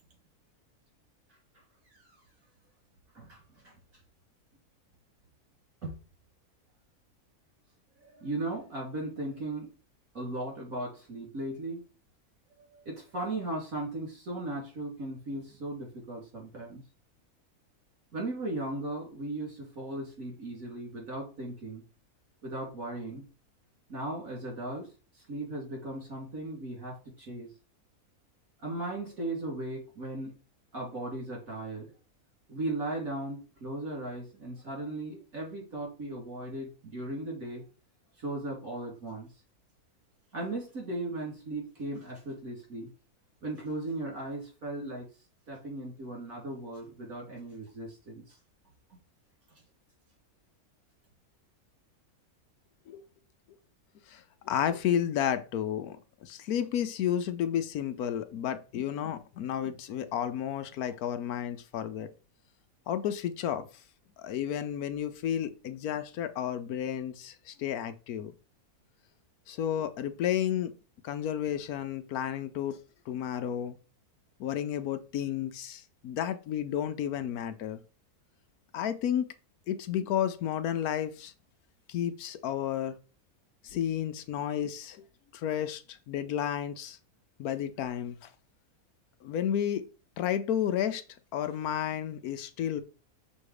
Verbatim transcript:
You know, I've been thinking a lot about sleep lately. It's funny how something so natural can feel so difficult sometimes. When we were younger, we used to fall asleep easily without thinking, without worrying. Now, as adults, sleep has become something we have to chase. Our mind stays awake when our bodies are tired. We lie down, close our eyes, and suddenly every thought we avoided during the day shows up all at once. I miss the day when sleep came effortlessly, when closing your eyes felt like stepping into another world without any resistance. I feel that too. Sleep is used to be simple, but you know, now it's we- almost like our minds forget how to switch off. Even when you feel exhausted, our brains stay active. So, replaying conservation, planning to tomorrow, worrying about things that we don't even matter. I think it's because modern life keeps our scenes, noise, stressed, deadlines by the time. When we try to rest, our mind is still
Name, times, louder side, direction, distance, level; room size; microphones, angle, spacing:
voice 1, 3.1-3.7 5.8-5.9 8.0-9.7 10.1-11.8 12.7-16.8 18.1-21.8 22.4-23.3 23.9-24.9 25.3-27.5 28.6-30.3 30.7-31.9 32.5-37.6 38.2-39.3 40.3-42.9 43.4-45.1 45.5-48.3, right 2 dB, 60° right, 3.1 m, -37 dB
voice 2, 54.5-62.1 62.9-63.7 64.2-68.3 69.5-70.7 71.0-72.8 73.1-73.8 74.4-77.8 78.7-79.3 79.7-81.3 81.9-83.0 83.6-85.0 85.3-85.8 86.1-87.0 87.4-88.2 89.2-89.8 90.2-91.0 91.3-92.8, left 10 dB, 75° left, 1.1 m, -32 dB
6.3 x 3.2 x 4.8 m
omnidirectional pair, 1.6 m